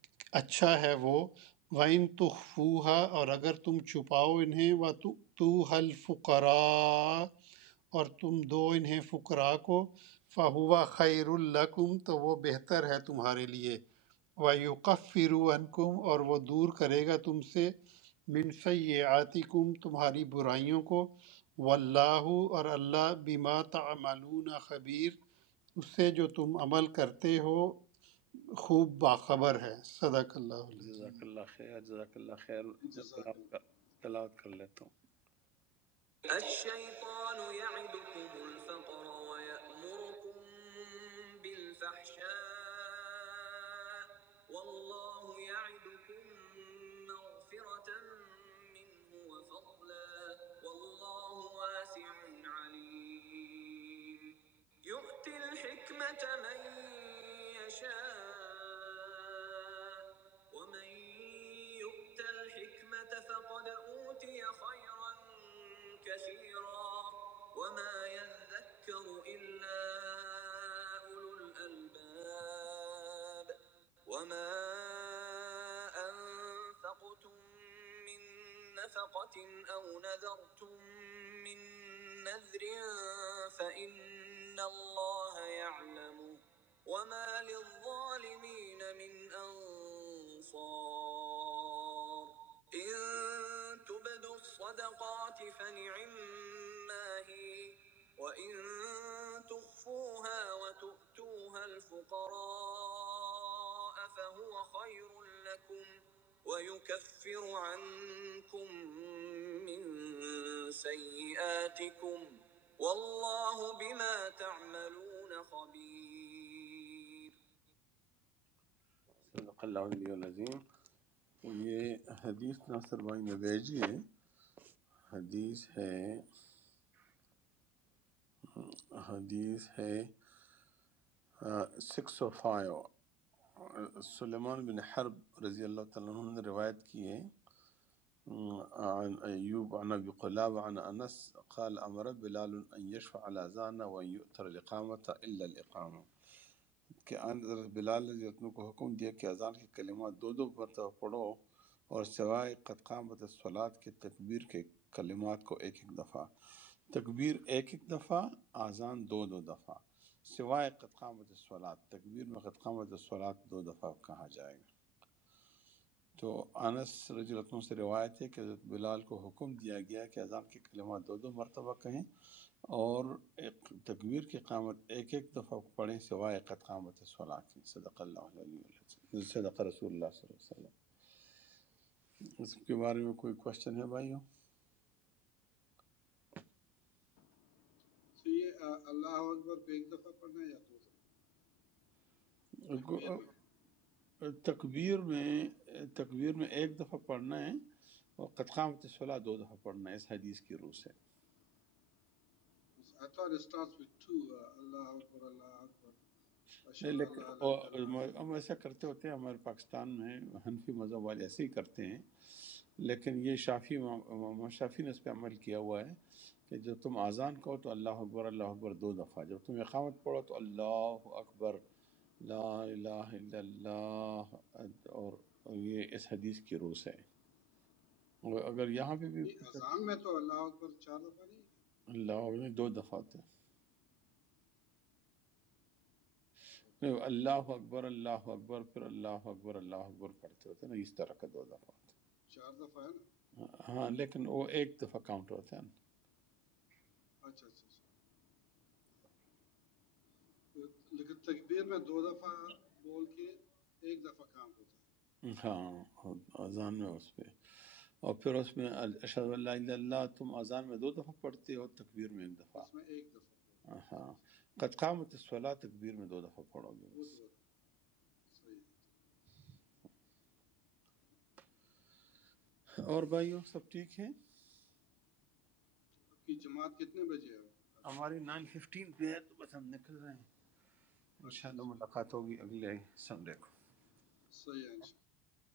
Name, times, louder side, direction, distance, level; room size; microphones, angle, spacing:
voice 1, 0.3-7.3 7.6-13.8 14.4-17.8 18.3-25.1 25.8-27.7 28.3-31.2, right 15 dB, 70° right, 0.8 m, -32 dB
voice 2, 30.7-33.3 34.0-34.9 36.2-54.4 54.8-86.4 86.9-106.0 106.4-117.3 119.3-120.6 121.4-124.0 124.4-124.7 125.0-126.7 128.4-130.6 131.4-132.9 133.6-137.3 137.6-137.7 138.3-146.5 147.1-154.7 154.9-164.6 165.7-165.8 166.1-178.7 179.1-180.7 181.0-181.6 182.2-184.2 186.4-186.5 192.5-193.3 194.2-200.9 206.5-221.6 222.2-227.0 228.2-229.3 231.9-233.2 236.4-241.6 243.4-245.7 255.2-262.7 263.6-267.2 269.5-269.6 271.9-272.0 272.7-274.6 277.8-280.2 281.2-283.5, right 8 dB, 30° right, 0.8 m, -43 dB
voice 3, 32.8-33.5 187.2-187.3 188.1-190.8 193.0-193.2 202.8-205.9 206.6-208.3 229.2-231.5 242.3-243.0 247.2-247.8 250.5-253.4 253.8-254.6 262.5-263.2 266.9-267.3 268.4-268.6 276.3-277.5 281.2-281.5 284.3-284.8, left 12 dB, 80° left, 1.7 m, -44 dB
25.5 x 8.8 x 5.1 m
supercardioid pair, 135°, 6 cm